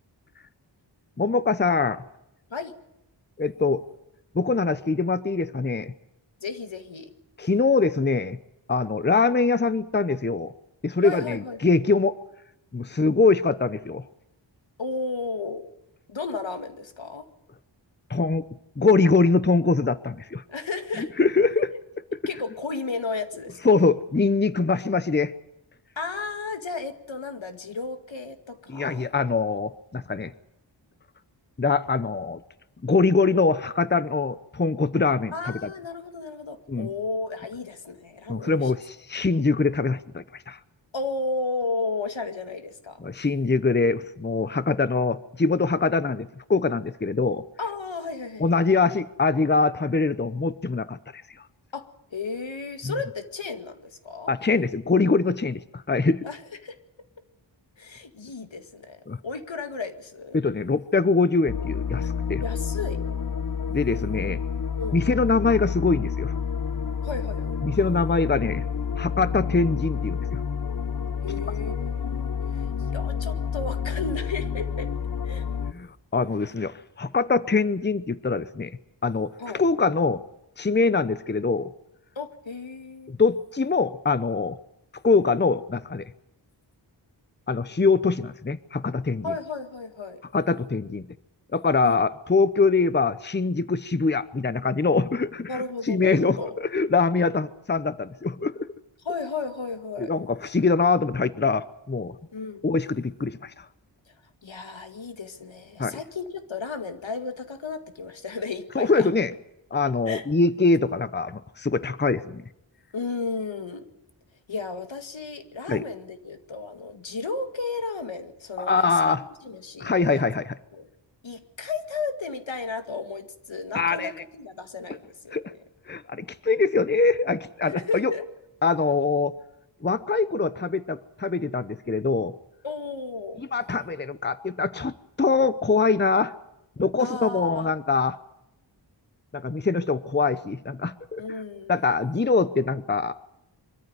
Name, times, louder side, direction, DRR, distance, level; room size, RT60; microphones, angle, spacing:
voice 1, 1.2-2.0 3.4-3.8 4.3-5.9 7.4-8.4 8.7-10.5 10.8-12.2 12.7-14.0 18.1-18.5 18.8-20.4 21.0-21.7 23.6-25.3 28.7-30.3 31.6-32.4 32.8-35.3 35.6-35.7 36.7-36.9 38.3-40.6 43.0-47.4 48.4-51.0 52.8-52.9 54.3-56.3 59.1-59.2 60.3-62.0 62.3-62.4 63.7-64.4 64.9-66.3 67.6-68.6 69.0-70.4 75.7-78.7 79.0-80.2 80.6-81.7 83.1-84.6 85.0-86.1 87.5-89.2 90.3-91.1 91.5-98.7 100.0-102.2 102.6-103.7 105.8-106.0 108.7-109.3 109.7-112.4 115.7-115.8 118.6-119.2 119.8-120.4 123.7-124.1 125.3-125.4 125.9-128.1 128.6-129.3 129.8-132.3 133.4-136.3 136.8-138.2 139.3-141.2 141.7-143.2, left 4 dB, 25° left, 15 dB, 0.8 m, -23 dB
voice 2, 6.4-7.1 11.0-11.6 14.8-15.7 16.1-17.3 20.5-21.3 21.7-21.8 22.3-23.7 26.0-29.1 35.3-38.7 40.9-43.0 47.6-48.6 51.7-54.3 56.2-56.8 57.8-60.4 62.0-62.1 62.4-63.0 64.8-65.0 67.0-67.7 71.2-72.7 72.9-74.9 75.2-75.5 79.4-79.6 82.2-83.1 89.2-90.2 91.8-92.0 95.5-96.6 99.0-100.1 102.3-102.6 104.1-104.2 104.4-109.1 110.1-110.2 112.9-113.9 114.5-119.2 119.4-120.2 120.7-120.9 121.2-125.4 127.7-128.3 132.6-133.4 137.0-137.7 141.2-141.8, left 4 dB, 85° left, 8 dB, 2.1 m, -33 dB
sound 1, 61.5-75.7, left 7 dB, 50° left, 1.0 m, -29 dB
24.0 x 14.0 x 9.5 m, 0.86 s
wide cardioid pair, 75°, 44 cm